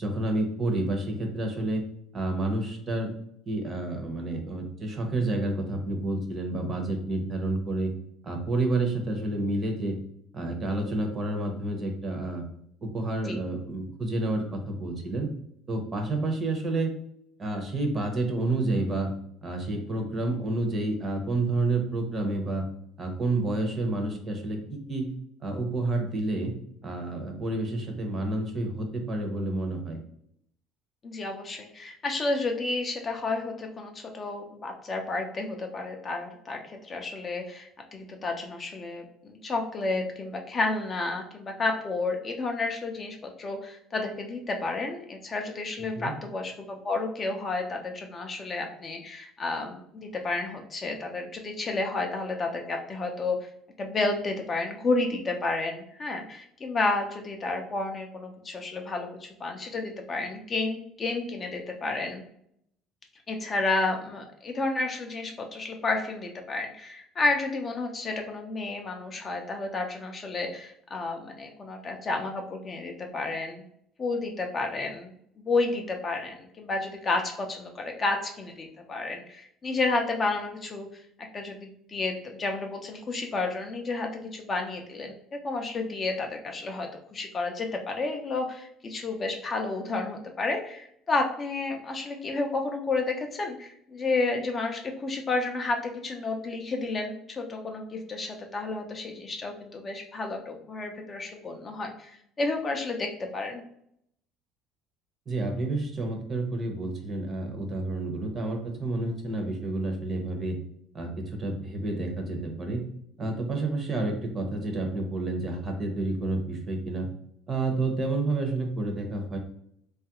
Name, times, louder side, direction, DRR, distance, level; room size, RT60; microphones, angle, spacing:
voice 1, 0.0-1.8 2.1-3.1 3.5-7.9 8.2-9.9 10.3-12.4 12.8-15.3 15.7-16.9 17.4-19.1 19.4-22.6 23.0-25.1 25.4-26.5 26.8-30.0 45.8-46.2 105.3-110.6 110.9-112.8 113.2-117.1 117.5-119.4, right 2 dB, 25° right, 3 dB, 0.6 m, -29 dB
voice 2, 31.0-53.4 53.8-62.2 63.3-73.6 74.0-75.1 75.4-80.9 81.3-102.1 102.4-103.6, left 3 dB, 25° left, 3 dB, 0.4 m, -31 dB
3.0 x 2.3 x 2.8 m, 0.71 s
cardioid pair, 145°, 0 cm